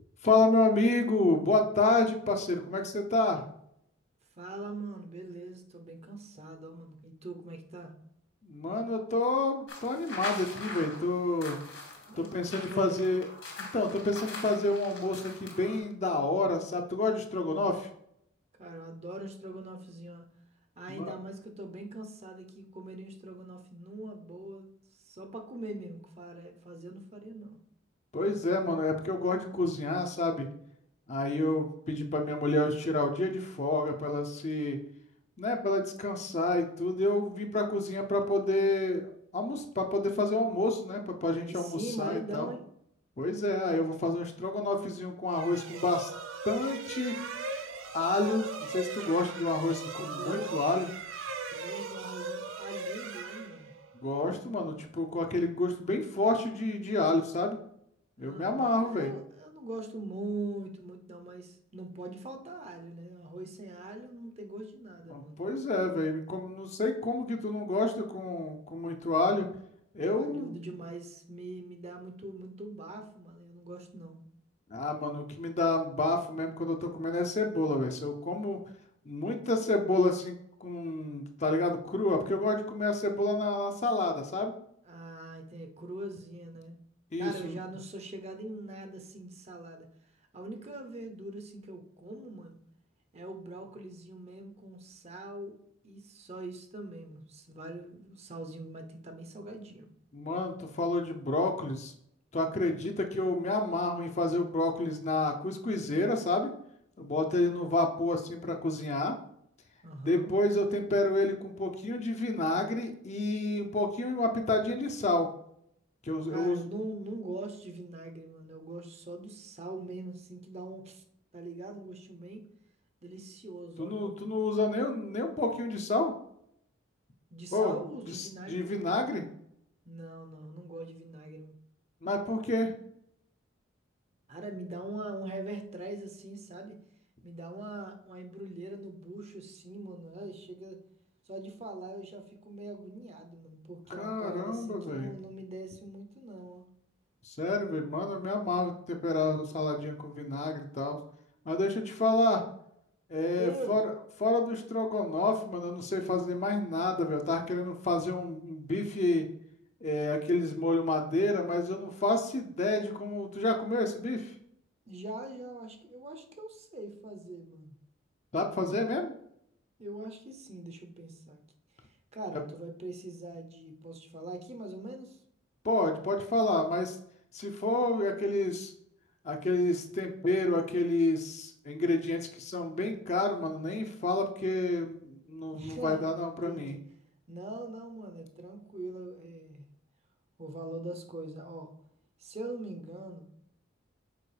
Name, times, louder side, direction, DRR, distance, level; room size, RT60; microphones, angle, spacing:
voice 1, 0.2-3.4 8.4-11.6 12.2-13.3 13.7-17.9 20.9-21.1 28.1-30.5 31.1-34.8 35.4-42.5 43.2-46.1 46.4-47.1 47.9-50.9 54.0-57.6 58.2-59.1 65.1-69.5 69.9-70.5 74.7-78.6 79.1-84.5 87.1-87.5 100.1-101.9 102.3-106.5 107.0-109.1 110.0-115.3 116.1-116.6 123.8-126.1 127.5-127.8 128.1-129.2 132.0-132.7 144.0-145.1 147.2-151.0 151.5-152.4 153.1-153.8 154.2-159.3 159.8-164.3 168.3-169.1 175.6-177.0 177.3-178.7 179.2-186.8, left 2 dB, 35° left, 5 dB, 0.6 m, -29 dB
voice 2, 4.3-7.9 12.1-13.0 18.6-20.3 20.8-27.6 41.3-42.7 50.0-50.6 51.5-53.7 58.2-65.4 70.1-74.2 84.9-86.8 87.2-89.9 90.3-92.6 93.1-95.6 95.8-99.9 107.4-107.7 109.8-110.3 116.3-121.0 121.3-122.4 123.0-124.2 127.3-129.0 129.9-131.6 134.3-136.8 137.2-140.8 141.3-146.7 153.4-153.8 164.9-167.7 169.8-171.4 171.7-175.2 185.5-186.8 187.3-189.7 190.4-191.7 192.2-193.3, right 2 dB, 35° right, 5 dB, 0.7 m, -42 dB
sound 1, 9.7-15.8, left 3 dB, 75° left, 2.0 m, -42 dB
sound 2, 45.3-54.1, right 3 dB, 90° right, 0.6 m, -38 dB
6.8 x 4.6 x 3.3 m, 0.71 s
head